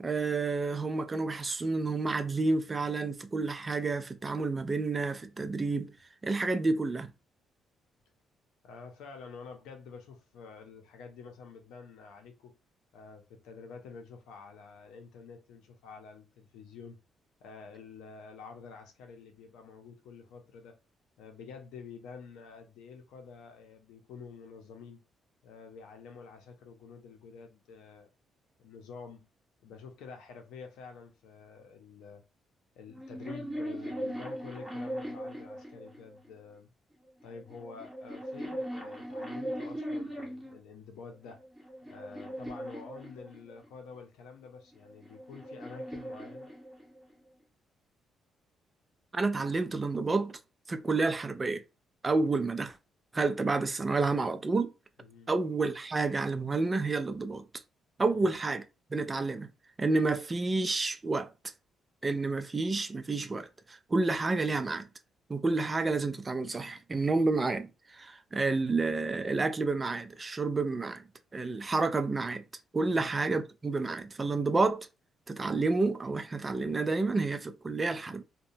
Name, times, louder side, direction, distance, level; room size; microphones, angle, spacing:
voice 1, 0.0-5.9 6.2-7.1 49.1-50.4 50.7-51.6 52.0-52.8 53.1-54.7 55.3-57.4 58.0-58.6 58.9-59.5 59.8-61.3 62.0-64.9 65.3-71.0 71.3-72.4 72.7-74.9 75.3-78.2, right 3 dB, 25° right, 0.4 m, -30 dB
voice 2, 8.6-12.5 12.9-17.0 17.4-20.8 21.2-25.0 25.4-28.1 28.6-29.3 29.6-32.2 32.7-36.7 37.2-41.4 41.8-46.5 55.0-55.3 58.1-58.3 72.8-73.1, left 5 dB, 90° left, 0.7 m, -48 dB
sound 1, 32.9-36.3 37.2-40.6 41.3-43.7 44.7-47.1, equal, ahead, 0.9 m, -39 dB
2.7 x 2.2 x 2.6 m
cardioid pair, 90°, 0 cm